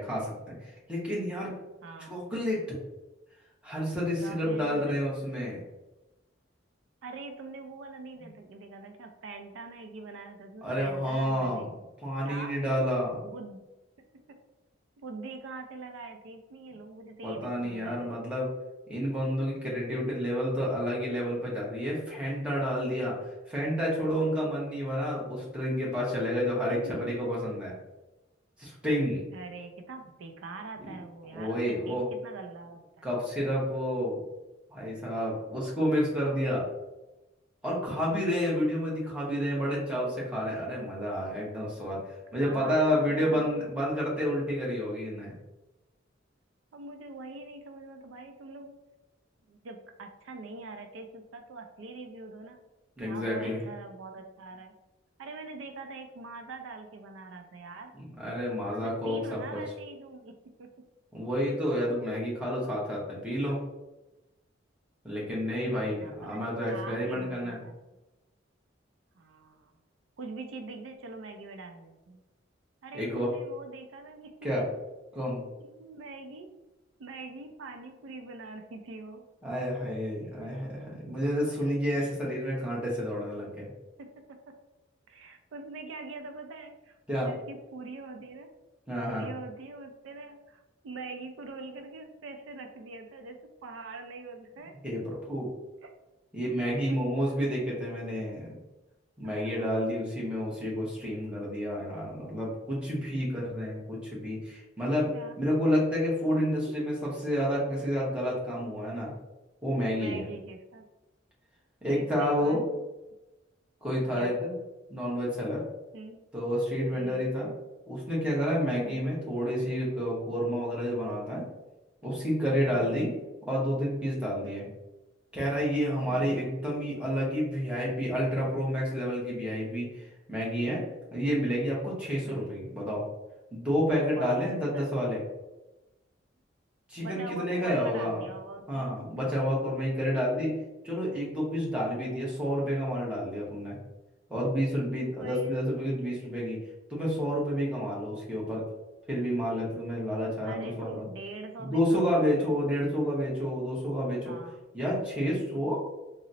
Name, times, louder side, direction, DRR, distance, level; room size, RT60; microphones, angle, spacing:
voice 1, 0.0-1.5 2.0-2.6 3.6-5.6 10.6-11.7 12.0-13.2 17.2-18.5 18.9-23.1 23.5-27.7 28.6-29.2 30.8-30.9 31.3-32.1 33.0-34.2 34.7-36.6 37.6-42.0 42.3-45.3 53.0-53.6 57.9-59.2 59.5-59.6 61.1-63.6 65.0-67.6 72.9-73.3 74.4-74.6 75.1-75.4 79.4-83.7 87.1-87.3 88.9-89.3 94.8-95.5 96.3-98.5 99.2-105.1 105.4-109.1 109.6-110.2 111.8-112.6 113.8-114.5 114.9-115.6 116.3-117.5 117.9-121.4 122.0-123.1 123.4-124.7 125.3-130.8 131.1-133.0 133.5-135.2 136.9-138.2 138.7-140.5 140.8-143.8 144.3-146.6 146.9-148.6 149.1-151.0 151.6-154.3 154.7-155.8, equal, 5° right, -6 dB, 0.9 m, -30 dB
voice 2, 1.8-2.2 4.2-5.0 7.0-11.7 12.2-12.6 13.2-13.6 15.0-18.2 26.7-27.1 29.3-33.1 42.4-43.6 46.7-48.8 49.5-52.6 53.0-54.7 55.2-57.9 58.7-60.7 65.7-67.7 69.1-69.7 70.2-72.2 72.8-74.6 75.6-76.5 77.0-79.2 81.4-82.1 83.4-83.6 84.0-84.4 85.1-88.5 89.1-94.7 95.8-95.9 96.9-97.0 99.2-99.7 105.1-105.4 109.9-110.8 111.8-112.8 114.2-114.4 115.9-116.2 116.9-117.3 118.8-119.1 122.7-123.0 124.4-124.7 126.0-126.5 132.2-132.5 134.2-134.9 137.0-138.9 139.3-139.4 145.2-145.7 150.4-152.6 154.2-154.7, right 3 dB, 85° right, 5 dB, 0.4 m, -44 dB
3.9 x 2.0 x 2.6 m, 1.0 s
head